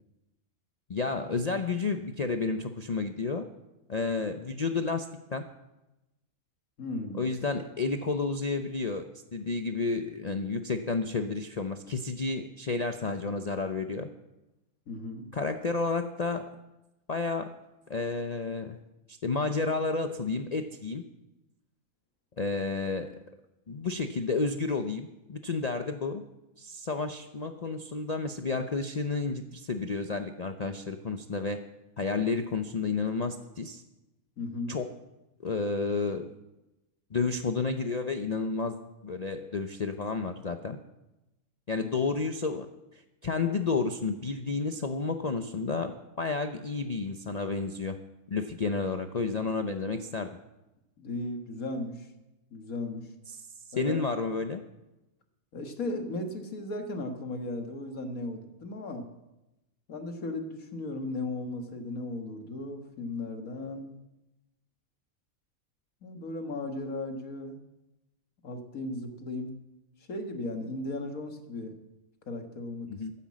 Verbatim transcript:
Ya özel gücü bir kere benim çok hoşuma gidiyor. Ee, vücudu lastikten. O Hmm. yüzden eli kolu uzayabiliyor. İstediği gibi yani yüksekten düşebilir, hiçbir şey olmaz. Kesici şeyler sadece ona zarar veriyor. Hı hı. Karakter olarak da baya işte maceralara atılayım, et yiyeyim. Ee, Bu şekilde özgür olayım. Bütün derdi bu. Savaşma konusunda mesela bir arkadaşını incitirse biri, özellikle arkadaşları konusunda ve hayalleri konusunda inanılmaz titiz. Hı hı. Çok e, dövüş moduna giriyor ve inanılmaz böyle dövüşleri falan var zaten. Yani doğruyu sav kendi doğrusunu bildiğini savunma konusunda bayağı iyi bir insana benziyor Luffy genel olarak. O yüzden ona benzemek isterdim. İyi, güzelmiş. Güzelmiş. Senin var mı böyle? Ya İşte Matrix'i izlerken aklıma geldi. O yüzden Neo dedim ama ben de şöyle bir düşünüyorum. Neo olmasaydı ne olurdu filmlerden? Ya Böyle maceracı, atlayayım, zıplayayım. Şey gibi yani Indiana Jones gibi bir karakter Hı olmak hı. isterdim.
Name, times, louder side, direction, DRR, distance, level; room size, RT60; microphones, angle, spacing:
voice 1, 0.9-3.5 3.9-5.4 7.1-14.1 15.3-16.4 17.1-17.5 17.9-18.8 19.1-21.0 22.4-23.2 23.7-26.2 26.6-31.6 32.0-33.8 34.7-34.9 35.4-36.3 37.1-38.8 39.0-40.8 41.7-42.7 42.9-48.0 48.3-50.3 53.8-54.6 72.9-73.1, left 4 dB, 40° left, 6 dB, 0.6 m, -31 dB
voice 2, 6.8-7.2 14.9-15.3 34.4-34.8 41.8-41.9 51.0-52.1 52.5-53.1 53.7-54.0 55.5-59.1 59.9-64.0 66.0-67.6 68.4-69.5 70.1-71.8 72.3-72.9, left 2 dB, 85° left, 5 dB, 2.0 m, -36 dB
13.0 x 10.0 x 7.4 m, 0.98 s
omnidirectional pair, 1.4 m